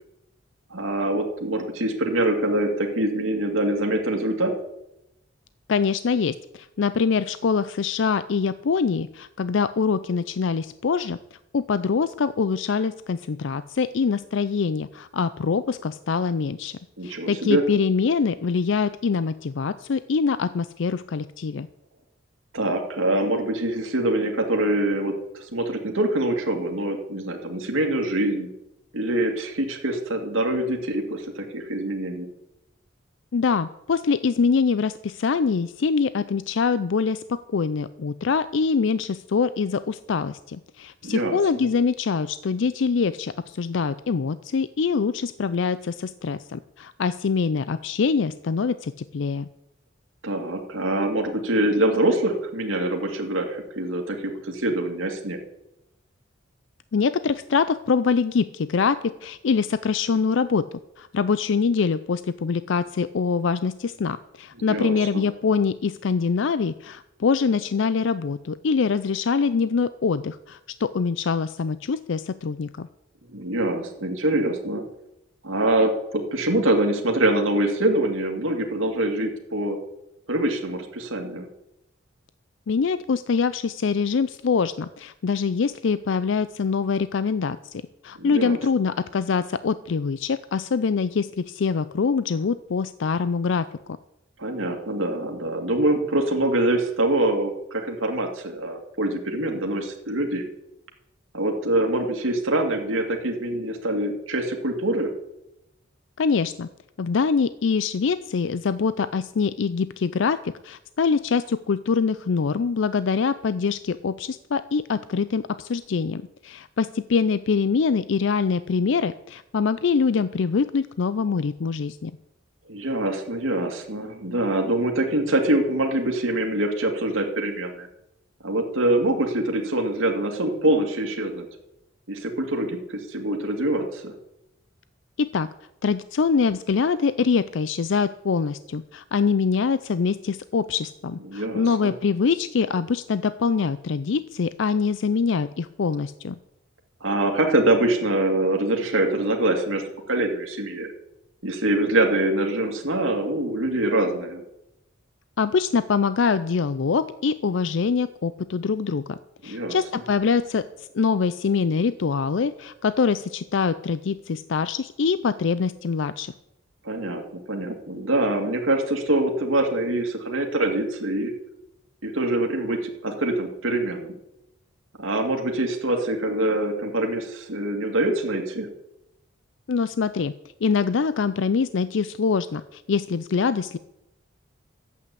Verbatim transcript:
А вот, может быть, есть примеры, когда такие изменения дали заметный результат? Конечно, есть. Например, в школах С Ш А и Японии, когда уроки начинались позже, у подростков улучшались концентрация и настроение, а пропусков стало меньше. Ничего Такие себе. перемены влияют и на мотивацию, и на атмосферу в коллективе. Так, а может быть, есть исследования, которые вот смотрят не только на учебу, но, не знаю, там, на семейную жизнь или психическое ста- здоровье детей после таких изменений? Да, после изменений в расписании семьи отмечают более спокойное утро и меньше ссор из-за усталости. Психологи Ясно. замечают, что дети легче обсуждают эмоции и лучше справляются со стрессом, а семейное общение становится теплее. Так, а может быть, и для взрослых меняли рабочий график из-за таких вот исследований о сне? В некоторых стратах пробовали гибкий график или сокращенную работу, рабочую неделю после публикации о важности сна. Например, в Ясно. Японии и Скандинавии позже начинали работу или разрешали дневной отдых, что уменьшало самочувствие сотрудников. Ясно, интересно. А вот почему тогда, несмотря на новые исследования, многие продолжают жить по привычному расписанию? Менять устоявшийся режим сложно, даже если появляются новые рекомендации. Людям Ясно. трудно отказаться от привычек, особенно если все вокруг живут по старому графику. Понятно, да, да. Думаю, просто многое зависит от того, как информация о пользе перемен доносится до людей. А вот, э, может быть, есть страны, где такие изменения стали частью культуры? Конечно, в Дании и Швеции забота о сне и гибкий график стали частью культурных норм благодаря поддержке общества и открытым обсуждениям. Постепенные перемены и реальные примеры помогли людям привыкнуть к новому ритму жизни. Ясно, ясно. Да, думаю, такие инициативы помогли бы семьям легче обсуждать перемены. А вот э, могут ли традиционные взгляды на сон полностью исчезнуть, если культура гибкости будет развиваться? Итак, традиционные взгляды редко исчезают полностью, они меняются вместе с обществом. Новые Ясно. привычки обычно дополняют традиции, а не заменяют их полностью. А как тогда обычно разрешают разногласия между поколениями в семье, если взгляды на режим сна у людей разные? Обычно помогают диалог и уважение к опыту друг друга. Часто Ясно. появляются с- новые семейные ритуалы, которые сочетают традиции старших и потребности младших. Понятно, понятно. Да, мне кажется, что вот важно и сохранять традиции, и, и в то же время быть открытым к переменам. А может быть, есть ситуации, когда компромисс э, не удается найти? Но смотри, иногда компромисс найти сложно, если взгляды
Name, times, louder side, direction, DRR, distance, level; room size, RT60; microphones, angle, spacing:
voice 1, 0.7-4.5 17.0-17.6 22.5-28.5 28.9-32.3 41.0-41.4 50.2-55.4 64.6-65.0 73.3-74.9 75.4-79.8 80.3-81.5 88.2-88.6 94.4-100.5 101.3-105.1 122.7-127.9 128.4-131.5 132.1-134.1 141.3-141.9 147.0-149.8 150.1-150.9 151.4-154.4 159.4-159.8 166.8-171.3 172.0-174.2 175.0-178.7, right 1 dB, 85° right, 3 dB, 2.2 m, -24 dB
voice 2, 5.7-11.2 11.5-21.7 33.3-49.5 56.9-60.7 61.0-72.9 82.7-93.7 106.2-106.7 107.0-122.1 135.2-135.5 135.8-146.4 155.4-159.2 159.4-166.3 179.7-180.3 180.6-183.8, left 5 dB, 70° left, 14 dB, 0.4 m, -24 dB
12.0 x 8.4 x 8.4 m, 0.86 s
head